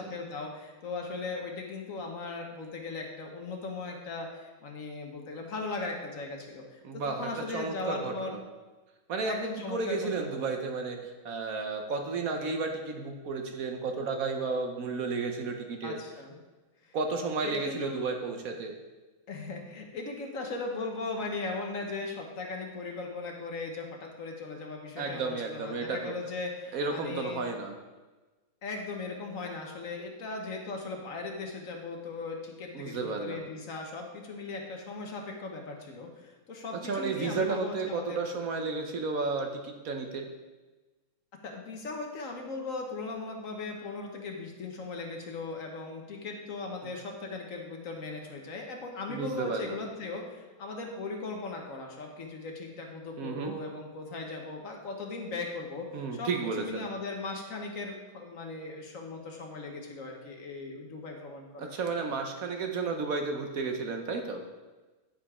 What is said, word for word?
সাথেও তাও। তো আসলে ওইটা কিন্তু আমার বলতে গেলে একটা অন্যতম একটা মানে বলতে গেলে ভালো লাগার একটা জায়গা ছিল। তো বাহ! তখন একটা আসলে চমৎকার যাওয়ার পর ঘটনা। মানে আপনি একদম কি করে চমৎকার গেছিলেন ঘটনা। দুবাইতে? মানে আ কতদিন আগেই বা টিকিট বুক করেছিলেন? কত টাকাই বা মূল্য লেগেছিল টিকিটের? আচ্ছা। কত সময় এটা লেগেছিল কিন্তু দুবাই পৌঁছাতে? এটা কিন্তু আসলে বলব মানে এমন না যে সপ্তাহখানিক পরিকল্পনা করে যে হঠাৎ করে চলে যাওয়া বিষয়টা এমন একদমই, ছিল না। একদমই। এটা দেখা তো গেল যে এরকম মানে তো হয় না। একদম এরকম হয় না আসলে। এটা যেহেতু আসলে বাইরের দেশে যাবো তো টিকেট থেকে বুঝতে শুরু করে পারলাম। ভিসা সবকিছু মিলিয়ে একটা সময় সাপেক্ষ ব্যাপার ছিল। তো আচ্ছা সবকিছু মানে এই মিলিয়ে আমি ভিসাটা বলব হতে যে আমাদের কতটা সময় লেগেছিল বা টিকিটটা নিতে? আচ্ছা, ভিসা হইতে আমি বলব তুলনামূলকভাবে পনেরো থেকে বিশ দিন সময় লেগেছিল এবং টিকেট তো আমাদের সপ্তাহখানেকের ভিতর ম্যানেজ হয়ে যায় এবং আমি বলব বুঝতে হচ্ছে পারলাম। এগুলোর চেয়েও আমাদের পরিকল্পনা করা সবকিছু যে ঠিকঠাক মতো হুম, করব হুম। এবং কোথায় যাব বা কতদিন ব্যয় করব হুম, ঠিক সবকিছু বলেছেন। মিলিয়ে আমাদের মাসখানেকের খ মানে সম্মত সময় লেগেছিল আরকি এই দুবাই ভ্রমণ করার আচ্ছা জন্য। মানে মাসখানেকের জন্য দুবাইতে ঘুরতে গেছিলেন, তাই তো?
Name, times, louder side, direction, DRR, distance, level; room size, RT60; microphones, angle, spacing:
voice 1, 0.0-8.3 9.2-10.4 15.8-16.4 16.8-17.0 17.4-18.0 19.3-27.4 28.6-38.2 41.4-61.7, left 3 dB, 50° left, 1 dB, 1.3 m, -38 dB
voice 2, 6.8-8.4 9.1-16.0 16.9-18.7 25.0-26.1 26.7-27.8 32.7-33.5 36.8-40.3 49.1-49.8 53.2-53.5 55.9-56.8 61.6-64.4, right 4 dB, 60° right, 4 dB, 1.0 m, -33 dB
10.0 x 5.1 x 4.8 m, 1.2 s
omnidirectional pair, 2.2 m